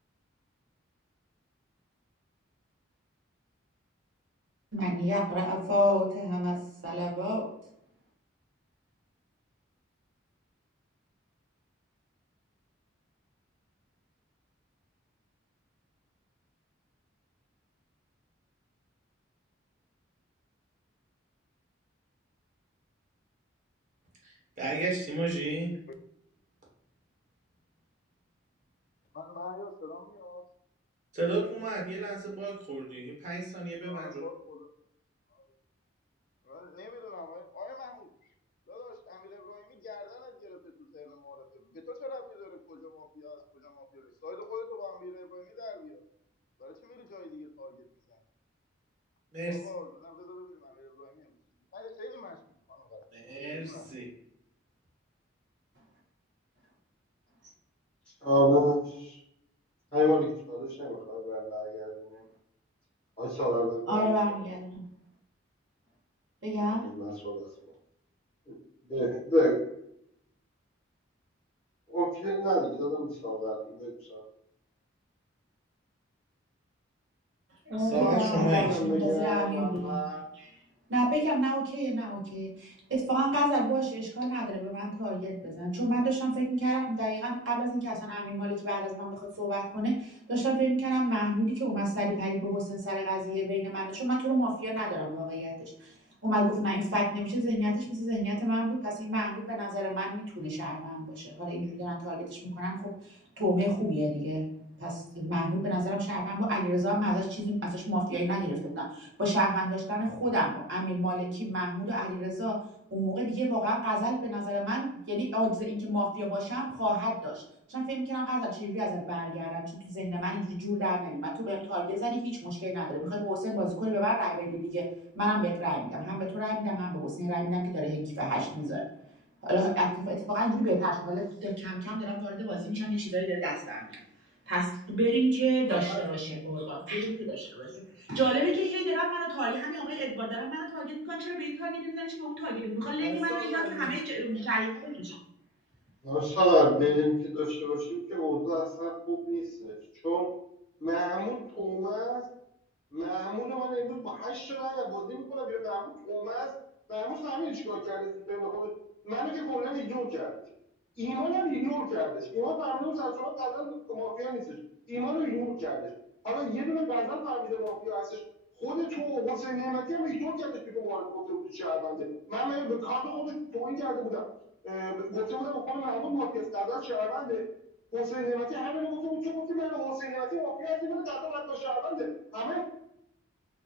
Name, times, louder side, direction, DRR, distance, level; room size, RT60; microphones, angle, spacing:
voice 1, 4.7-6.6 6.8-7.5 63.9-64.8 66.4-66.8 77.6-80.0 80.3-80.5 80.9-95.9 96.2-104.5 104.8-112.6 112.9-117.4 117.7-124.9 125.1-128.8 129.4-134.0 134.5-145.2, right 1 dB, 70° right, -4 dB, 1.3 m, -30 dB
voice 2, 24.2-25.7 31.1-34.2 49.3-49.6 53.1-54.0 77.8-78.7 135.7-136.0 136.3-136.4 143.0-143.9, right 2 dB, 40° right, -3 dB, 1.0 m, -33 dB
voice 3, 29.1-30.4 33.8-34.7 36.5-38.1 38.7-40.6 40.9-41.4 41.9-46.0 46.6-47.8 49.5-51.1 51.7-52.4 52.9-53.0 53.4-53.9, left 3 dB, 45° left, 6 dB, 0.4 m, -44 dB
voice 4, 58.2-59.2 59.9-62.2 63.2-64.4 66.9-67.5 68.5-68.6 68.9-69.6 71.9-74.2 78.0-80.3 146.0-149.8 150.0-150.2 150.8-152.2 152.9-156.5 156.9-158.7 159.0-160.3 161.0-164.4 164.9-165.9 166.2-168.2 168.6-174.2 174.6-177.4 177.9-182.1 182.3-182.6, equal, 30° left, -10 dB, 1.4 m, -30 dB
3.8 x 2.0 x 2.8 m, 0.73 s
head